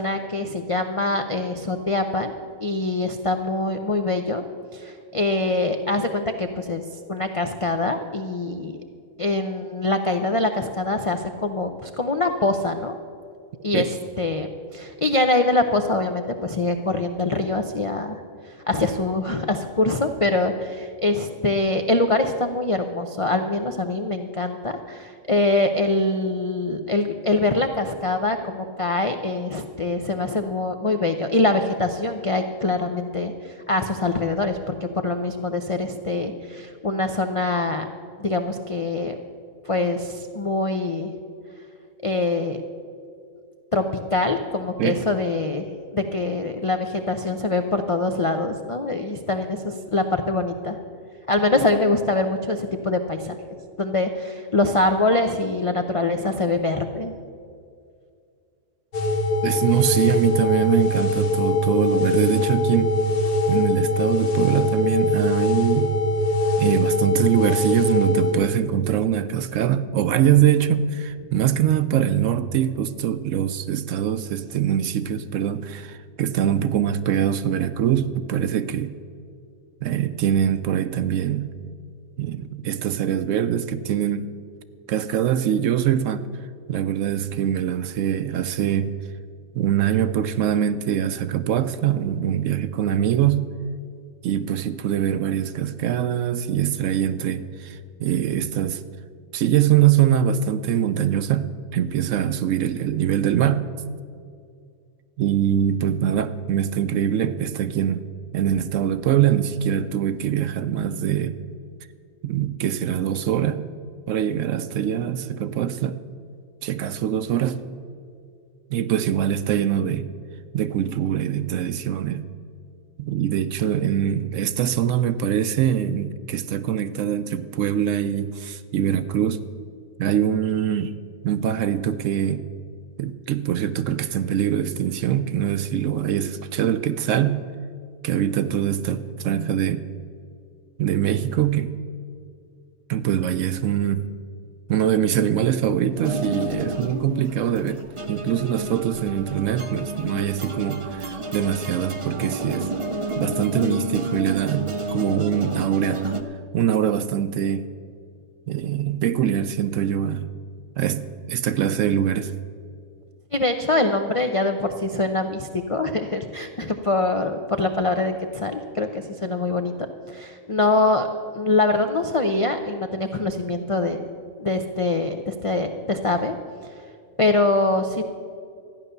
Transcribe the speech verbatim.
que se llama eh, Soteapan y está muy, muy bello. Eh, haz de cuenta que pues es una cascada y en la caída de la cascada se hace como, pues, como una poza, ¿no? Y, este, y ya de ahí de la poza obviamente pues sigue corriendo el río hacia, hacia su, a su curso, pero este, el lugar está muy hermoso, al menos a mí me encanta. Eh, el, el, el ver la cascada como cae este, se me hace muy, muy bello, y la vegetación que hay claramente a sus alrededores, porque por lo mismo de ser este, una zona, digamos que pues muy eh, tropical, como que eso de, de que la vegetación se ve por todos lados, ¿no? Y también eso es la parte bonita. Al menos a mí me gusta ver mucho ese tipo de paisajes, donde los árboles y la naturaleza se ve verde. Es, no, sí, a mí también me encanta todo, todo lo verde. De hecho, aquí en, en el estado de Puebla también hay eh, bastantes lugarcillos donde te puedes encontrar una cascada, o varias de hecho, más que nada para el norte y justo los estados, este, municipios, perdón, que están un poco más pegados a Veracruz. Me parece que Eh, tienen por ahí también eh, estas áreas verdes que tienen cascadas, y yo soy fan. La verdad es que me lancé hace un año aproximadamente a Zacapoaxtla, un, un viaje con amigos, y pues sí pude ver varias cascadas y estar ahí entre eh, estas. Sí, ya es una zona bastante montañosa, empieza a subir el, el nivel del mar, y pues nada, me está increíble. Está aquí en en el estado de Puebla, ni siquiera tuve que viajar más de, ¿qué será? Dos horas para llegar hasta allá, a Zacapoaxtla, si acaso dos horas, y pues igual está lleno de, de cultura y de tradiciones, y de hecho en esta zona me parece que está conectada entre Puebla y, y Veracruz. Hay un, un pajarito que, que por cierto creo que está en peligro de extinción, que no sé si lo hayas escuchado, el quetzal, que habita toda esta franja de, de México, que pues vaya, es un, uno de mis animales favoritos y es muy complicado de ver. Incluso las fotos en internet pues, no hay así como demasiadas, porque sí es bastante místico y le da como un aura, un aura bastante eh, peculiar, siento yo, a, a esta clase de lugares. Y de hecho el nombre ya de por sí suena místico por, por la palabra de quetzal, creo que sí suena muy bonito. No, la verdad no sabía y no tenía conocimiento de, de, este, de, este, de esta ave, pero sí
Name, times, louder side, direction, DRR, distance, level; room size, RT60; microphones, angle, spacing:
voice 1, 0.0-2.3 2.6-4.4 4.7-6.8 7.1-8.8 9.2-12.9 13.6-18.2 18.4-37.9 38.2-39.2 39.6-41.1 42.0-42.6 43.7-43.8 44.1-45.6 45.9-50.8 51.3-53.4 53.8-57.1 163.3-169.7 170.1-171.1 171.3-174.0 174.4-176.3 177.2-178.0, left 2 dB, 55° left, 6 dB, 0.3 m, -24 dB
sound 1, 58.9-68.3, left 1 dB, 85° left, 2.0 m, -22 dB
voice 2, 59.4-62.9 63.5-65.9 66.6-78.9 79.8-81.5 82.2-84.3 84.9-86.2 86.7-88.9 89.5-93.5 94.2-98.8 99.3-103.7 105.2-108.0 108.3-111.4 112.2-113.6 114.1-116.0 116.6-117.6 118.7-120.1 120.5-122.2 123.0-129.4 130.0-130.9 131.2-132.4 133.0-137.4 138.0-139.9 140.8-141.8 142.9-144.1 144.7-147.8 148.1-152.7 153.2-156.0 156.5-157.7 158.5-160.3 160.8-162.3, right 10 dB, 70° right, 12 dB, 0.9 m, -23 dB
sound 2, 145.9-156.2, right 2 dB, 40° right, 0.4 m, -30 dB
13.5 x 10.0 x 6.7 m, 2.3 s
omnidirectional pair, 1.5 m